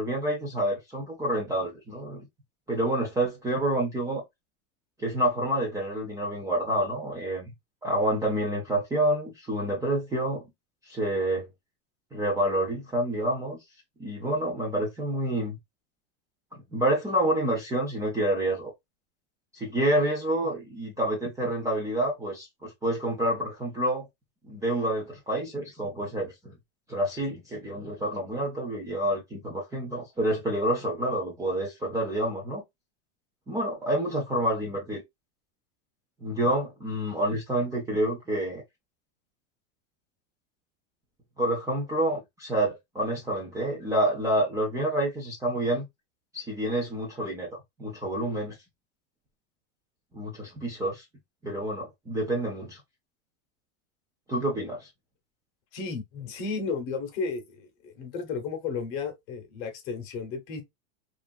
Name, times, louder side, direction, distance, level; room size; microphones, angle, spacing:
voice 1, 0.0-2.3 2.7-4.2 5.0-7.5 7.8-10.4 10.9-11.5 12.1-13.6 14.0-15.6 16.7-18.7 19.5-24.1 24.4-26.5 26.9-32.6 33.5-35.0 36.2-38.6 41.4-45.9 46.3-47.5 47.8-48.5 50.1-51.0 51.4-52.8 54.3-54.9, right 1 dB, 10° right, 0.5 m, -28 dB
voice 2, 55.7-60.6, left 4 dB, 45° left, 0.9 m, -33 dB
2.7 x 2.5 x 2.2 m
supercardioid pair, 155°, 37 cm